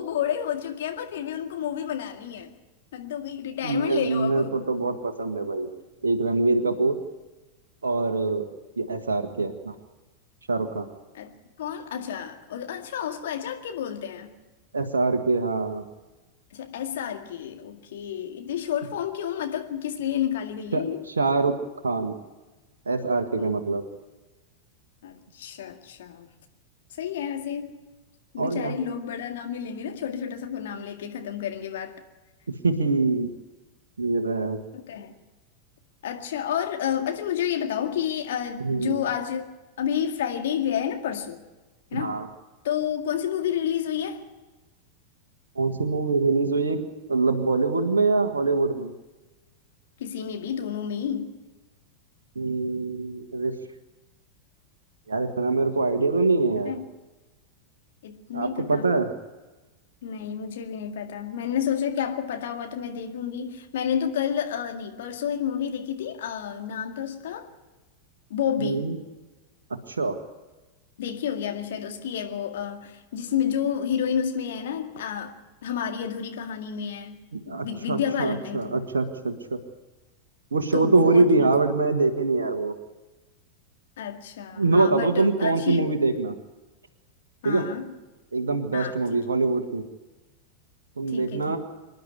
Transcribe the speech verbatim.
बूढ़े हो चुके हैं पर फिर भी उनको मूवी बनानी है, तो रिटायरमेंट ले लो। मेरे को तो बहुत पसंद है भाई, एक रणबीर कपूर और ये एस आर के, शाहरुख खान। कौन? अच्छा अच्छा, उसको एच आर के बोलते हैं? एस आर के, हाँ। अच्छा एस आर के, ओके। इतनी शॉर्ट फॉर्म क्यों, मतलब किस लिए निकाली गई है? शाहरुख खान, एस आर के का मतलब। अच्छा अच्छा, सही है। वैसे बेचारे लोग बड़ा नाम नहीं लेंगे ना, छोटे छोटे सबको नाम लेके खत्म करेंगे बात। ये होता है। अच्छा और अच्छा मुझे ये बताओ कि जो आज अभी फ्राइडे गया है ना, परसों है ना, तो कौन सी मूवी रिलीज हुई है? कौन सी मूवी रिलीज हुई है, मतलब बॉलीवुड में या हॉलीवुड में? किसी में भी, दोनों में ही। यार इतना मेरे को आइडिया तो नहीं है, आपको पता है? नहीं मुझे भी नहीं पता, मैंने सोचा कि आपको पता होगा तो मैं देखूंगी। मैंने तो कल नहीं परसों एक मूवी देखी थी, आ, नाम था उसका बॉबी। अच्छा, देखी होगी आपने शायद, उसकी है वो आ, जिसमें जो हीरोइन उसमें है ना, आ, हमारी अधूरी कहानी में है, अच्छा, विद्या बालन है। अच्छा अच्छा अच्छा, वो शो तो हो रही थी यार, मैंने देखे नहीं यार वो। अच्छा हाँ, बट अच्छी मूवी देखना, ठीक है? एकदम बेस्ट मूवी हॉलीवुड की, तुम देखना।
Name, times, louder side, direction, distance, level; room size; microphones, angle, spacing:
voice 1, 0.0-2.5 2.9-4.6 11.1-11.3 11.6-14.3 16.5-21.0 23.4-23.5 25.0-26.3 27.0-27.8 28.3-32.0 34.7-35.1 36.0-39.4 39.8-41.4 41.9-42.2 42.6-44.3 50.0-51.4 56.6-56.9 58.0-58.9 60.0-67.5 68.3-68.9 71.0-77.2 77.5-78.8 80.7-81.5 84.0-86.2 87.4-87.9 88.7-89.0 91.1-91.6, left 9 dB, 60° left, 2.1 m, -30 dB
voice 2, 3.6-5.7 6.0-7.0 7.8-8.5 8.8-9.7 10.5-10.9 14.7-15.8 20.7-21.6 21.8-22.1 22.8-23.8 28.4-28.7 32.6-33.3 34.0-34.6 38.6-39.0 41.9-42.3 45.5-46.8 47.1-48.9 52.3-53.5 55.1-56.7 58.3-59.1 68.6-69.0 69.9-70.2 77.3-79.6 80.5-82.7 84.6-86.4 87.4-87.7 88.3-89.8 91.0-91.6, right 3 dB, 70° right, 1.6 m, -24 dB
26.0 x 11.0 x 9.6 m
figure-of-eight pair, 90°, 0 cm